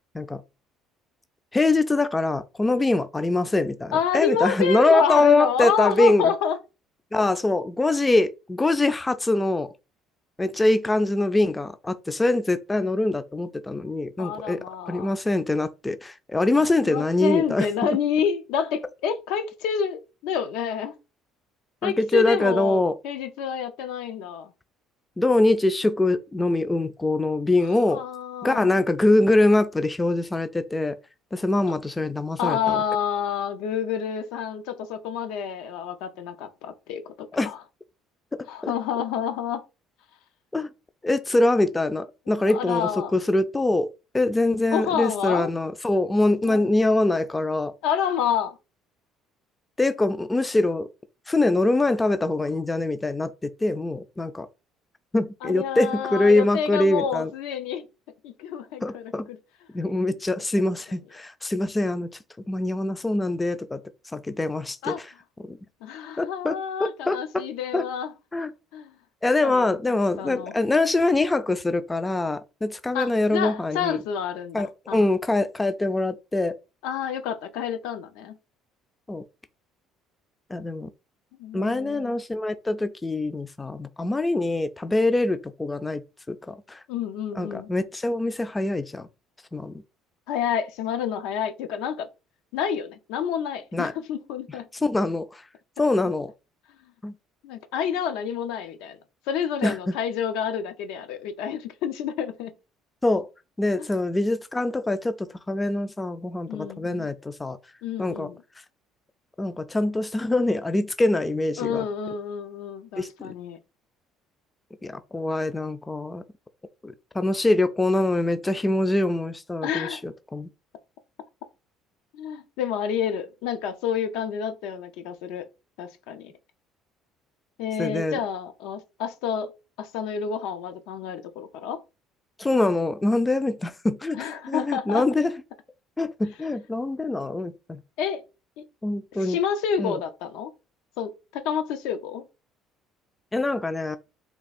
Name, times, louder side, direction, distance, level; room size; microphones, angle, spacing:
voice 1, 1.5-6.3 7.1-9.7 10.4-14.6 14.9-17.7 21.8-22.9 25.2-28.0 28.4-31.0 31.3-32.8 37.3-37.5 38.3-38.7 40.5-40.7 41.0-47.7 49.8-50.9 51.3-54.5 55.1-57.3 58.8-59.3 59.7-62.1 62.5-63.8 64.1-64.9 65.5-65.6 66.2-66.6 67.1-67.4 67.7-67.8 68.3-68.5 69.2-74.0 74.5-76.5 79.1-79.2 80.5-80.9 81.5-86.0 86.3-86.8 87.3-89.1 89.5-89.8 93.7-93.9 94.8-95.4 95.8-96.3 97.0-97.1 99.6-99.8 103.0-103.3 103.6-107.6 108.0-108.3 109.4-111.8 113.0-113.3 114.8-116.2 116.8-120.5 127.8-128.2 132.4-134.2 134.5-135.3 136.0-137.8 138.8-139.4 139.8-140.0 143.3-144.0, left 2 dB, 15° left, 0.3 m, -24 dB
voice 2, 3.9-6.6 7.1-7.2 14.2-15.1 16.5-20.9 21.8-24.5 27.9-28.7 32.4-37.6 38.5-39.6 42.4-43.1 44.7-45.5 46.4-46.7 47.8-48.6 55.4-57.9 58.2-59.4 64.8-65.0 65.8-68.1 68.7-68.9 69.4-70.6 72.9-75.0 76.8-78.4 81.4-82.1 86.9-87.7 90.3-92.1 92.5-94.7 97.4-99.0 99.3-102.5 103.8-103.9 106.5-107.1 107.8-108.4 111.6-113.6 119.6-120.0 122.1-125.5 125.8-126.3 127.6-129.5 129.8-131.8 134.1-135.0 138.0-138.2 138.6-138.7 139.2-140.5 141.0-142.3, left 8 dB, 85° left, 0.5 m, -28 dB
3.4 x 2.4 x 4.1 m
cardioid pair, 115°, 0 cm